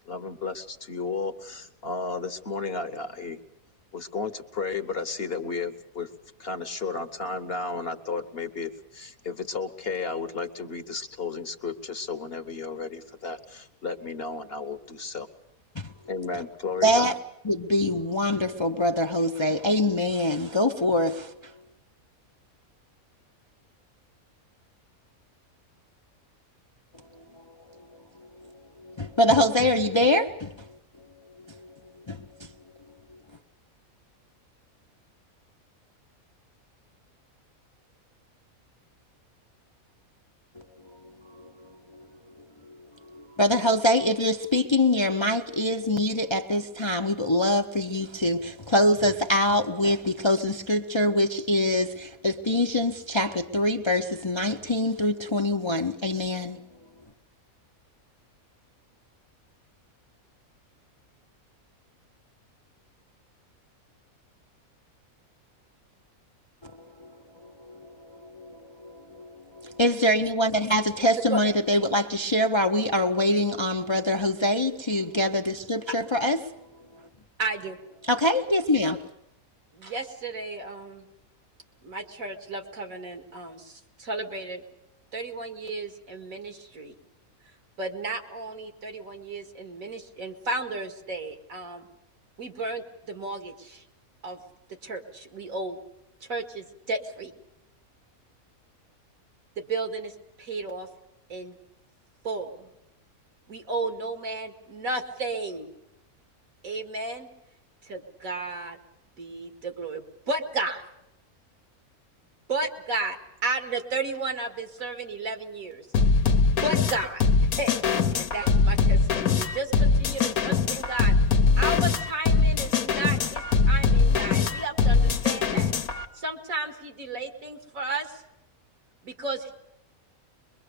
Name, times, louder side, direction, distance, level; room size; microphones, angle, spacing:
voice 1, 0.1-3.4 3.9-6.1 6.4-15.3 16.1-17.1, left 4 dB, 45° left, 1.2 m, -33 dB
voice 2, 16.8-17.1 17.4-21.5 28.8-30.7 31.5-31.7 32.1-32.5 40.8-41.0 41.2-42.1 42.7-42.8 43.1-56.6 66.6-67.1 67.4-76.5 78.1-79.1, left 1 dB, 25° left, 0.7 m, -25 dB
voice 3, 77.4-77.8 78.8-79.0 79.7-81.1 81.8-84.6 85.1-86.9 87.8-91.8 92.4-93.8 94.2-94.4 94.8-95.8 96.3-97.3 99.6-100.9 101.3-101.6 102.2-102.7 103.5-105.7 106.6-107.3 107.9-108.8 109.2-110.8 112.5-115.9 116.6-117.2 117.6-125.7 126.1-128.2 129.0-129.5, right 2 dB, 70° right, 2.5 m, -33 dB
sound 1, 115.9-126.1, left 4 dB, 85° left, 1.6 m, -22 dB
23.5 x 23.0 x 6.8 m
omnidirectional pair, 1.5 m